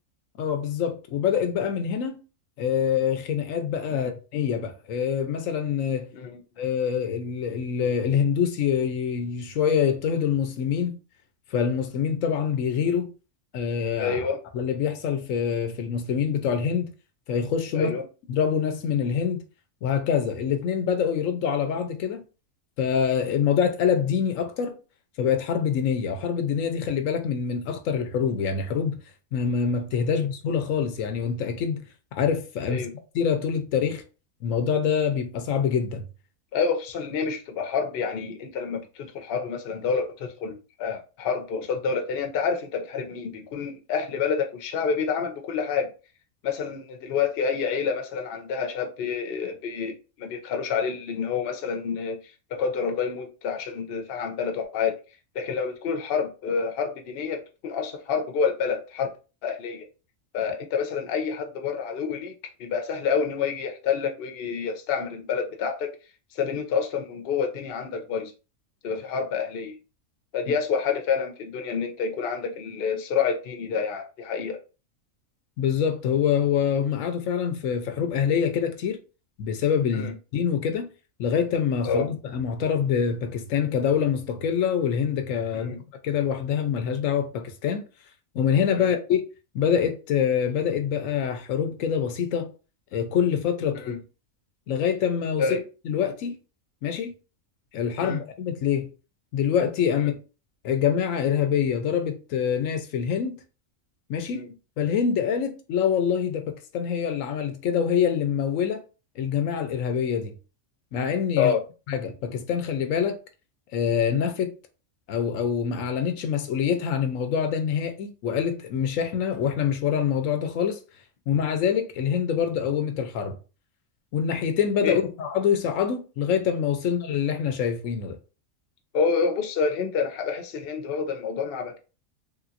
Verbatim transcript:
اه بالظبط. وبدأت بقى من هنا آه، خناقات بقى دينية بقى، آه، مثلا مم. آه، ال- ال- الهندوس ي- ي- شوية يضطهدوا المسلمين، فالمسلمين طبعا بيغيروا آه، ايوه. على اللي بيحصل في في المسلمين بتوع الهند، فيخشوا مثلا ايوه. يضربوا ناس من الهند، وهكذا الاتنين بدأوا يردوا على بعض كده، فالموضوع اتقلب ديني اكتر، فبقت حرب دينيه. وحرب الدينيه دي خلي بالك من من اخطر الحروب، يعني حروب ما ما, ما بتهداش بسهوله خالص يعني، وانت اكيد عارف ايوه. امثله كتيره طول التاريخ الموضوع ده بيبقى صعب جدا. ايوه، خصوصا ان هي مش بتبقى حرب. يعني انت لما بتدخل حرب، مثلا دوله بتدخل آه، حرب قصاد دوله تانيه، انت عارف انت بتحارب مين. بيكون اهل بلدك والشعب بيدعمك بكل حاجه. مثلا دلوقتي اي عيله مثلا عندها شاب بي ما بيبخلوش عليه ان هو مثلا آه، لا قدر الله يموت عشان الدفاع عن بلده عادي. لكن لما بتكون الحرب آه، حرب دينيه، بتكون اصلا حرب جوه البلد، حرب اهليه. فانت مثلا اي حد بره عدو ليك بيبقى سهل قوي ان هو يجي يحتلك ويجي يستعمر البلد بتاعتك، بسبب ان انت اصلا من جوه الدنيا عندك بايظه، تبقى في حرب اهليه. فدي اسوأ حاجه فعلا في الدنيا، ان انت يكون عندك الصراع الديني ده، يعني دي حقيقه. بالظبط. هو هو هم قعدوا فعلا في في حروب اهليه كده كتير بسبب امم. الدين وكده، لغايه ما خلاص اه. بقى معترف بباكستان كدوله مستقله، والهند امم. كدوله كده لوحدها وملهاش دعوه بباكستان. ومن هنا بقى امم. ايه، بدات آه، بدات بقى حروب كده بسيطه آه، كل فتره تقوم، امم. لغايه ما وصلت ايوه. دلوقتي. ماشي. الحرب امم. قامت ليه؟ دلوقتي امم. قامت جماعه ارهابيه ضربت آه، ناس في الهند. ماشي. امم. فالهند قالت لا والله ده باكستان هي اللي عملت كده، وهي اللي ممولة الجماعة الإرهابية دي، مع ان يعني اه. حاجة باكستان خلي بالك آه، نفت او او ما اعلنتش مسؤوليتها عن الموضوع ده نهائي، وقالت مش احنا، واحنا مش ورا الموضوع ده خالص. ومع ذلك الهند برضه قومت الحرب، والناحيتين بدأوا ايه. يصعدوا يصعدوا لغاية ما وصلنا للي احنا شايفينه ده. هو بص، الهند انا بحس الهند واخده الموضوع مع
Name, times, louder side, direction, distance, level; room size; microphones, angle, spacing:
voice 1, 0.4-2.2 2.6-6.1 6.6-11.0 11.5-13.1 13.5-14.2 14.5-16.9 17.3-17.9 18.3-19.4 19.8-22.2 22.8-24.8 25.2-29.0 29.3-31.8 32.1-32.8 33.1-34.0 34.4-36.1 75.6-79.0 79.4-80.9 81.2-85.7 86.0-87.8 88.3-89.2 89.5-92.5 92.9-94.0 94.7-95.4 95.9-96.4 96.8-97.1 97.7-98.9 99.3-100.2 100.6-103.4 104.1-104.4 104.8-108.8 109.2-110.3 110.9-111.5 111.9-113.2 113.7-114.5 115.1-120.8 121.3-123.4 124.1-128.2, left 7 dB, 85° left, 1.0 m, -25 dB
voice 2, 14.0-14.4 17.7-18.0 30.1-30.2 32.7-32.9 36.5-45.9 46.4-52.2 52.5-55.0 55.3-59.1 59.4-59.9 60.3-62.3 62.6-65.9 66.3-68.3 68.8-69.8 70.3-74.6 79.9-80.1 81.8-82.1 85.5-85.8 88.8-88.9 93.7-94.0 95.4-95.6 98.0-98.2 99.9-100.1 104.3-104.5 111.4-111.6 124.8-125.0 126.8-126.9 128.9-131.8, left 6 dB, 55° left, 0.8 m, -28 dB
3.3 x 2.9 x 2.5 m
omnidirectional pair, 1.4 m